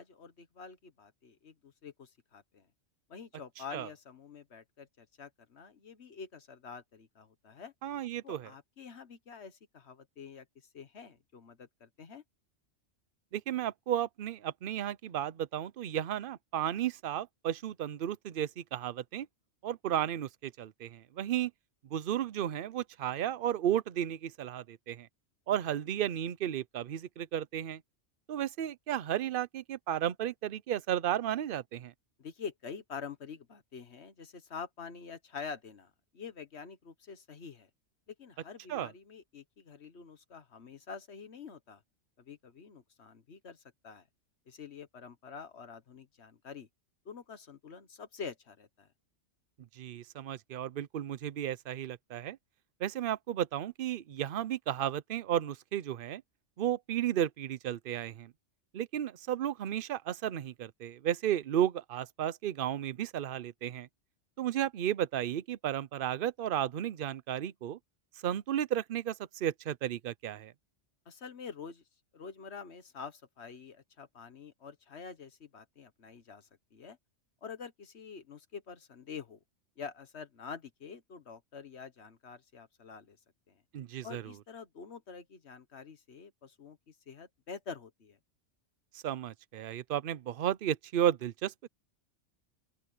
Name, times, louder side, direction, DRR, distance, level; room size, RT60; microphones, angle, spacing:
voice 1, 0.0-2.7 3.1-7.7 8.2-10.4 10.7-12.2 32.2-37.7 38.1-41.8 42.2-44.0 44.5-46.7 47.0-48.9 71.0-71.8 72.1-77.0 77.4-79.4 79.8-83.2 83.5-83.6 84.0-88.2, left 6 dB, 65° left, 1.6 m, -47 dB
voice 2, 7.8-8.5 13.3-19.3 19.6-21.5 21.9-25.1 25.5-27.8 28.3-31.9 38.7-38.9 49.8-52.4 52.8-56.2 56.6-58.3 58.7-63.9 64.4-67.8 68.2-70.5 83.7-84.3 89.0-91.7, right 11 dB, 55° right, 0.7 m, -33 dB
open air
omnidirectional pair, 1.2 m